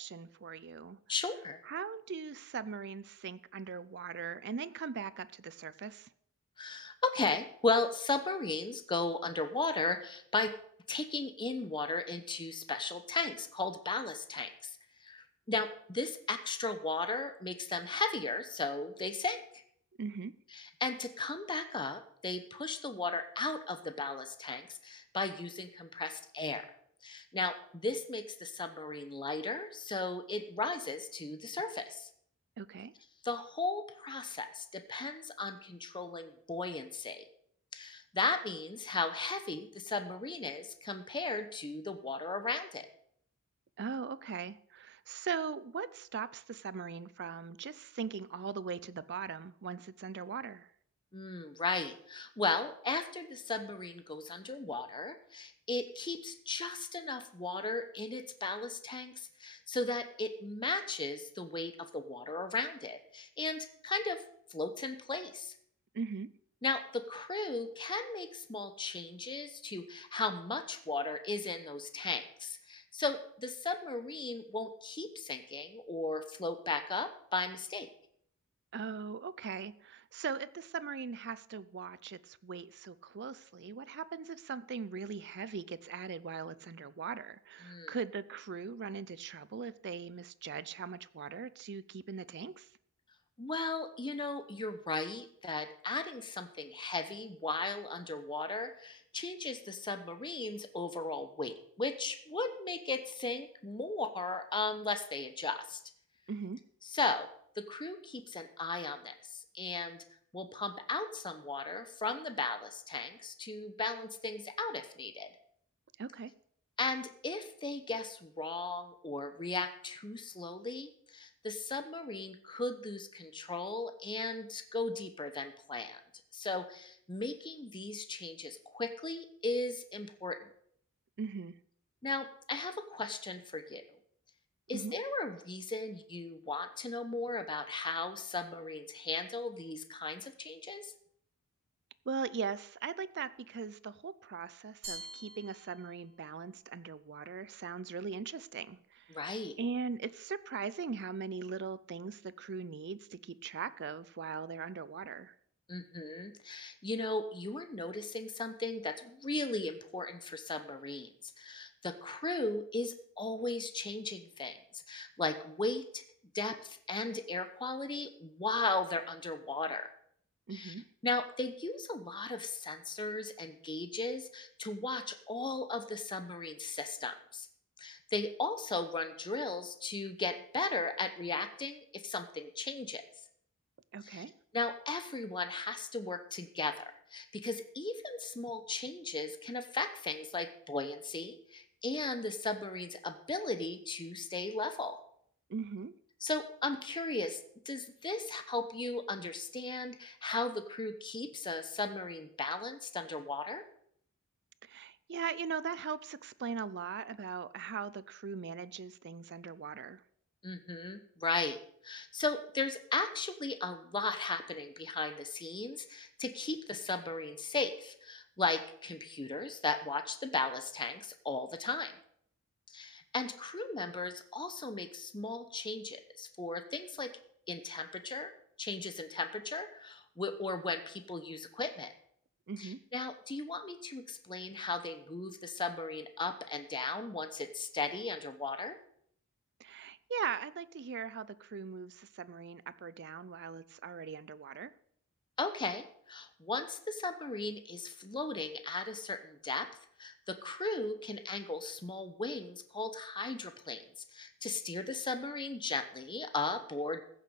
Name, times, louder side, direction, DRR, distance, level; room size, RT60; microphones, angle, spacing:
voice 1, 0.0-1.0 1.7-6.1 20.0-20.3 32.6-32.9 43.8-50.7 65.9-66.3 78.7-92.7 106.3-106.6 116.0-116.3 131.2-131.5 134.7-135.0 142.1-149.2 149.6-155.3 170.5-170.8 183.9-184.3 195.5-195.9 204.7-210.0 232.5-232.8 239.6-244.7, right 6 dB, 55° right, 17 dB, 0.5 m, -40 dB
voice 2, 1.1-1.6 6.6-10.5 10.9-14.8 15.0-19.6 20.5-26.6 27.0-32.1 33.2-37.2 37.7-42.9 51.1-64.2 64.5-65.5 66.6-77.9 87.6-87.9 93.4-105.8 106.9-107.3 107.6-110.0 110.3-115.3 116.8-126.0 126.3-130.4 132.0-133.8 134.7-140.9 149.1-149.5 155.7-164.6 164.9-166.0 166.3-169.9 170.5-170.7 171.0-177.5 177.8-183.0 184.0-184.2 184.5-186.8 187.1-195.0 196.2-197.4 197.6-203.6 210.4-211.6 211.8-221.9 222.7-227.1 227.5-228.3 228.6-231.9 232.6-238.8 245.4-249.7 250.0-253.8 254.1-257.0, left 3 dB, 20° left, 9 dB, 0.9 m, -36 dB
Glass, 144.8-146.3, right 2 dB, 25° right, 6.7 m, -46 dB
15.0 x 6.6 x 6.4 m, 0.64 s
head